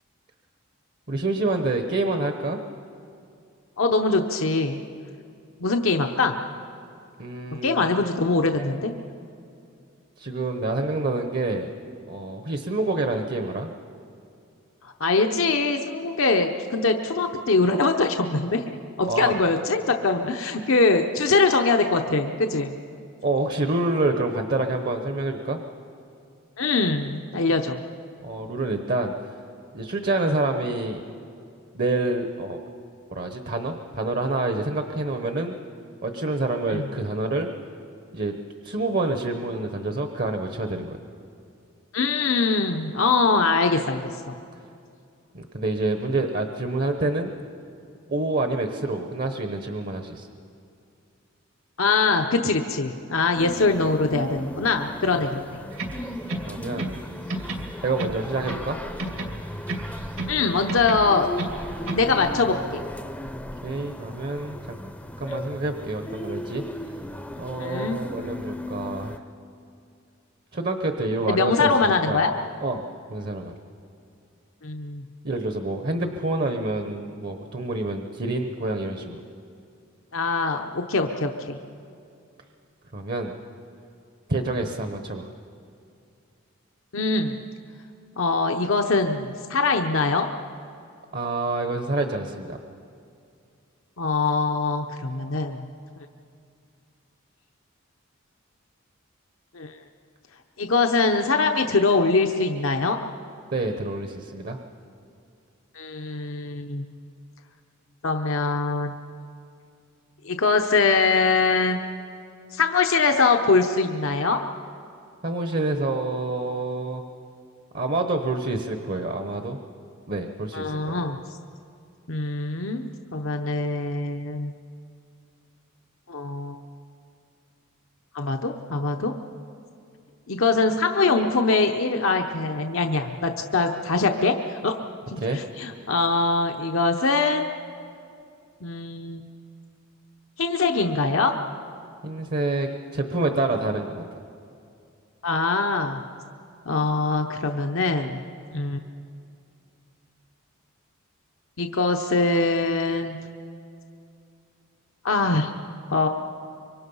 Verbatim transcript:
우리 심심한데 게임 하나 할까? 어, 너무 좋지. 무슨 게임 할까? 뭐 게임 안 해본 지 음, 너무 오래됐는데? 지금 내가 생각나는 게, 어, 혹시 스무고개라는 게임 알아? 알지, 스무고개. 근데 초등학교 때 이후로 해본 적이 없는데? 어떻게 하는 와, 거였지? 잠깐. 그, 주제를 정해야 될 것 같아. 그치? 어, 혹시 룰을 그럼 간단하게 한번 설명해 줄까? 음, 알려줘. 어, 룰은 일단, 이제 출제하는 사람이 낼, 어, 뭐라 하지? 단어? 단어를 하나 이제 생각해 놓으면은, 맞추는 사람을 그 음. 단어를 이제 스무 번의 질문을 던져서 그 안에 맞춰야 되는 거야. 음, 어, 알겠어, 알겠어. 음, 근데 이제 문제, 아, 질문할 때는 O 아니면 X로 끝날 수 있는 질문만 할 수 있어. 아, 그치, 그치. 아, yes or no로 돼야 되는구나. 그러네, 그러네. 그러면 내가 먼저 시작해 볼까? 음, 먼저 내가 맞춰볼게. 오케이, 그러면 잠깐만 생각해 볼게요. 어떤 노래지? 어, 음. 뭐를 볼까? 초등학교 때 이런 거 근데 안 해본 적 명사로만 하는 있으니까, 거야? 어, 문사로. 음. 예를 들어서 뭐 핸드폰 아니면 뭐 동물이면 기린, 고양이 이런 식으로. 아, 오케이, 오케이, 오케이. 그러면 계정에서 한번 맞춰봐. 음, 어, 이것은 살아있나요? 아, 이건 살아있지 않습니다. 어, 그러면은, 음, 이것은 사람이 들어 올릴 수 있나요? 네, 들어올릴 수 있습니다. 음, 그러면, 이것은 사무실에서 볼 수 있나요? 사무실에서 아마도 볼 수 있을 거예요. 아마도. 네, 볼 수 있을 거예요. 어, 음, 그러면은, 어, 아마도? 아마도? 이것은 사무용품의 일, 아, 그, 아니, 아니야. 나, 나 다시 할게. 어, 오케이. 어, 이것은, 음, 흰색인가요? 흰색 제품에 따라 다른 것 같아요. 아, 어, 그러면은, 음, 이것은, 아, 어,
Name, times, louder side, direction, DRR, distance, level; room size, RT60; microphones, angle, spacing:
voice 1, 1.1-2.6 7.2-8.0 10.2-11.7 12.1-13.7 19.1-19.4 23.2-25.6 28.2-29.1 29.7-31.0 31.7-32.6 33.1-35.6 36.0-37.5 38.1-38.4 38.6-41.0 45.3-47.3 48.1-50.3 56.5-57.0 57.8-58.8 63.6-64.8 65.2-66.6 67.4-69.2 70.5-72.3 72.6-72.8 73.1-73.5 75.2-79.2 82.9-83.3 84.3-85.3 91.1-92.6 103.5-104.6 115.2-117.0 117.7-119.6 120.1-121.1 135.2-135.4 142.0-144.0, right 2 dB, 45° right, 6 dB, 1.0 m, -27 dB
voice 2, 3.8-4.8 5.6-6.4 7.6-8.9 14.8-18.6 19.0-22.7 26.6-27.8 36.7-36.9 41.9-44.3 51.8-55.6 60.3-61.3 61.9-62.8 65.3-65.4 67.6-68.0 71.3-72.3 74.6-75.0 80.1-81.6 86.9-87.4 88.2-90.3 94.0-95.7 99.5-99.7 100.6-103.0 105.8-106.9 108.0-108.9 110.2-111.8 112.5-114.4 120.5-121.2 122.1-124.5 126.1-126.6 128.1-129.1 130.3-134.7 135.1-137.5 138.6-139.3 140.4-141.3 145.2-146.0 146.7-148.2 148.5-148.8 151.6-153.2 155.0-155.5 155.9-156.1, left 3 dB, 70° left, 4 dB, 0.8 m, -23 dB
sound 1, 53.4-69.2, left 1 dB, 5° left, 0.6 m, -36 dB
sound 2, 55.7-57.0 57.3-58.7 59.0-60.4 60.7-62.1, right 2 dB, 75° right, 2.5 m, -32 dB
25.5 x 23.5 x 5.5 m, 2.5 s
head